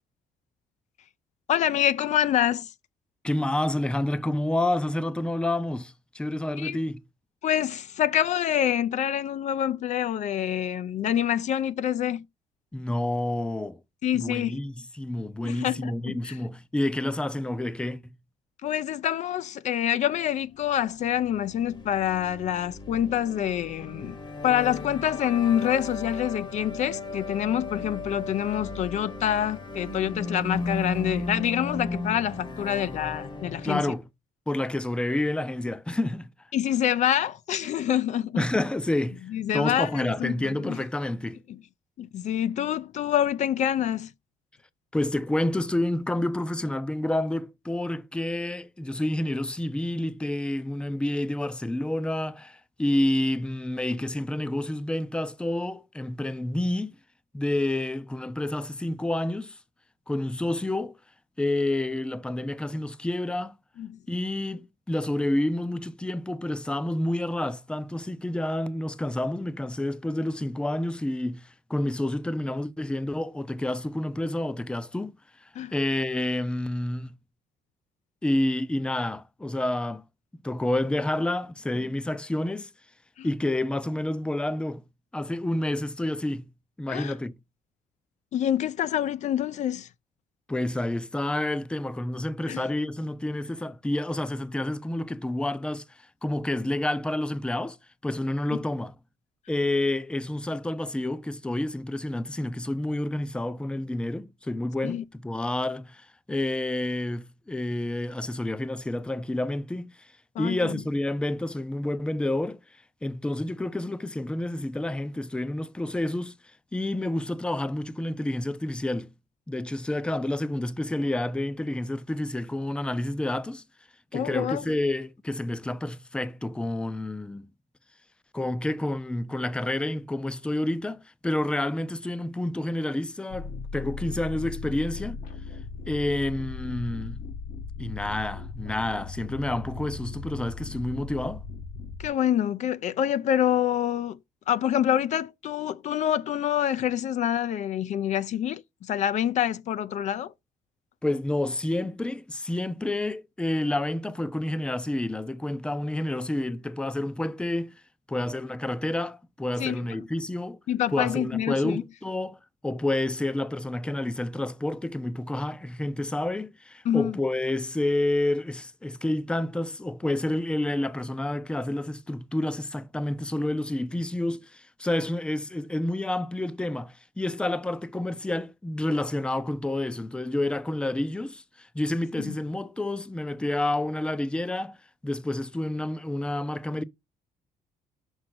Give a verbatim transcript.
Hola, Miguel, ¿cómo andas? ¿Qué más, Alejandra? ¿Cómo vas? Hace rato no hablábamos. Chévere saber de Y ti. pues acabo de entrar en un nuevo empleo de, de animación y tres D. No, Sí, sí. buenísimo, buenísimo, buenísimo. ¿Y de qué las hacen o de qué? Pues estamos, eh, yo me dedico a hacer animaciones para las cuentas de, para las cuentas en redes sociales de clientes que tenemos. Por ejemplo, tenemos Toyota, que Toyota es la marca grande, la- digamos la que paga la factura de la, de la agencia. Claro, por la que sobrevive la agencia. Y si se va, Sí, si se todos va, para afuera, te sí. entiendo perfectamente. Sí, ¿tú, tú ahorita en qué andas? Pues te cuento, estoy en cambio profesional bien grande porque yo soy ingeniero civil y tengo un M B A de Barcelona y mm, me dediqué siempre a negocios, ventas, todo. Emprendí de, con una empresa hace cinco años con un socio. Eh, la pandemia casi nos quiebra y la sobrevivimos mucho tiempo, pero estábamos muy a ras, tanto así que ya nos cansamos. Me cansé después de los cinco años y con mi socio terminamos diciendo o te quedas tú con una empresa o te quedas tú. Eh, y, y nada, o sea, tocó dejarla, cedí mis acciones y quedé más o menos volando. Hace un mes estoy así, imagínate. ¿Y en qué estás ahorita entonces? Pues ahí está el tema, cuando uno es empresario y eso no tiene cesantía, o sea, cesantías es como lo que tú guardas como que es legal para los empleados, pues uno no lo toma. Eh, es un salto al vacío que estoy, es impresionante, sino que soy muy organizado con el dinero, soy muy bueno, Sí. te puedo dar eh, eh, asesoría financiera tranquilamente Ay, y qué bueno. asesoría en ventas, soy muy buen vendedor. Entonces yo creo que eso es lo que siempre necesita la gente, estoy en unos procesos y me gusta trabajar mucho con la inteligencia artificial. De hecho, estoy acabando la segunda especialidad de inteligencia artificial con análisis de datos, que Oh, creo que wow. se, que se mezcla perfecto con, con, ¿qué? Con, con la carrera y en cómo estoy ahorita, pero realmente estoy en un punto generalista, tengo quince años de experiencia em, y nada, nada, siempre me da un poco de susto, pero sabes que estoy muy motivado. Qué bueno. Qué, eh, oye, pero, ah, por ejemplo, ahorita tú, tú no, tú no ejerces nada de ingeniería civil, o sea, la venta es por otro lado. Pues no, siempre, siempre eh, la venta fue con ingeniería civil. Haz de cuenta, un ingeniero civil te puede hacer un puente, puede hacer una carretera, puede Sí, hacer mi, un pa- edificio, mi papá puede es hacer un ingeniero civil. acueducto, o puede ser la persona que analiza el transporte, que muy poca ja- gente sabe, o Ujú. puede ser, es, es que hay tantas, o puede ser el- el- la persona que hace las estructuras exactamente solo de los edificios. O sea, es, es, es es muy amplio el tema. Y está la parte comercial relacionado con todo eso. Entonces yo era con ladrillos, yo hice mi tesis Sí. en motos, me metí a una ladrillera, después estuve en una, una marca americana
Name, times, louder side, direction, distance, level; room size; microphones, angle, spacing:
voice 1, 1.5-2.7 6.6-6.8 7.4-12.2 14.0-14.6 15.4-16.4 18.6-24.2 24.4-33.9 36.5-38.4 39.3-40.8 41.5-41.6 42.0-44.1 63.8-64.0 75.6-75.7 83.2-83.3 86.9-87.2 88.3-89.9 92.5-92.7 104.8-105.0 110.4-110.8 124.1-124.7 142.0-144.2 144.5-150.3 159.6-160.0 160.7-161.8 166.9-167.1 182.2-182.3, left 10 dB, 55° left, 0.4 m, -26 dB
voice 2, 3.2-7.0 12.7-13.8 14.2-18.0 33.6-34.0 34.5-36.3 38.4-39.2 39.5-41.4 44.9-57.0 57.3-59.6 60.1-60.9 61.4-63.5 64.1-75.1 75.4-77.1 78.2-80.0 80.4-82.7 83.2-84.8 85.1-86.5 86.8-87.4 90.5-95.8 96.2-97.8 98.0-98.9 99.5-110.1 110.4-112.6 113.0-116.3 116.7-119.1 119.5-123.6 124.1-127.5 128.3-135.2 135.9-137.2 137.8-141.4 151.0-157.7 158.1-160.6 160.9-184.8 185.0-186.8, left 1 dB, 5° left, 0.5 m, -29 dB
sound 1, 21.0-34.0, left 3 dB, 35° left, 1.1 m, -35 dB
sound 2, 133.3-142.1, left 4 dB, 75° left, 1.4 m, -38 dB
6.3 x 3.7 x 6.0 m
cardioid pair, 105°, 14 cm